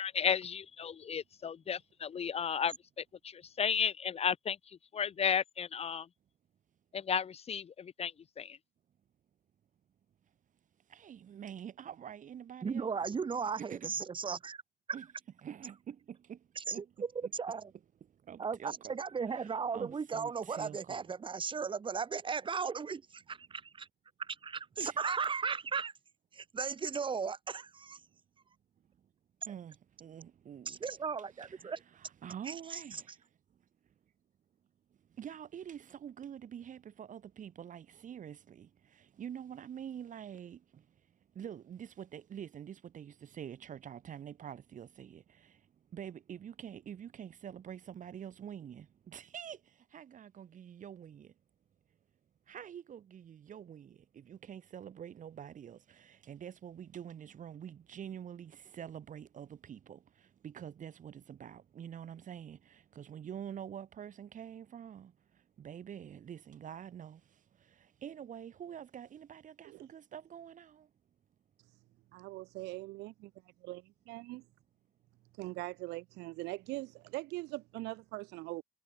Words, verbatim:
as you know it. So definitely, uh, I respect what you're saying, and I thank you for that. And um, and I receive everything you're saying. Amen. All right. You Anybody know, I, else? you know, I had to say something. I, I Uncle think I've been happy all the week. I Uncle don't know what I've been Tinkle. happy about, Shirley, but I've been happy all the week. Thank you, Lord. Mm, mm, mm. That's all I got to say. All right. Y'all, it is so good to be happy for other people. Like, seriously. You know what I mean? Like, look, this what they listen, this what they used to say at church all the time. They probably still say it. Baby, if you can't if you can't celebrate somebody else win, how God gonna give you your win? How he gonna give you your win if you can't celebrate nobody else? And that's what we do in this room. We genuinely celebrate other people because that's what it's about. You know what I'm saying? Because when you don't know where a person came from, baby, listen, God know. Anyway, who else got anybody else got some good stuff going on? I will say amen. Congratulations. Congratulations. And that gives that gives a, another person hope.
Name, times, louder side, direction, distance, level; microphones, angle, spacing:
voice 1, 0.0-2.7 3.6-4.6 4.9-6.0 6.9-8.1 8.4-8.5, left 7 dB, 35° left, 1.3 m, -33 dB
voice 2, 10.9-12.9 13.6-14.0 14.9-15.1 15.4-16.4 16.7-16.9 17.2-17.3 18.3-18.9 19.2-21.1 24.8-25.0 29.5-30.8 31.3-33.1 35.2-40.8 41.4-45.6 45.9-51.3 52.5-65.1 65.6-67.2 67.6-70.9, right 9 dB, 50° right, 5.7 m, -47 dB
voice 3, 12.6-14.6 16.6-16.8 17.2-17.7 18.4-23.9 24.2-25.9 26.3-28.0 30.7-31.8 32.5-32.8, right 5 dB, 30° right, 1.7 m, -36 dB
voice 4, 72.1-73.3 73.6-74.4 75.3-78.6, right 21 dB, 90° right, 1.4 m, -42 dB
cardioid pair, 110°, 17 cm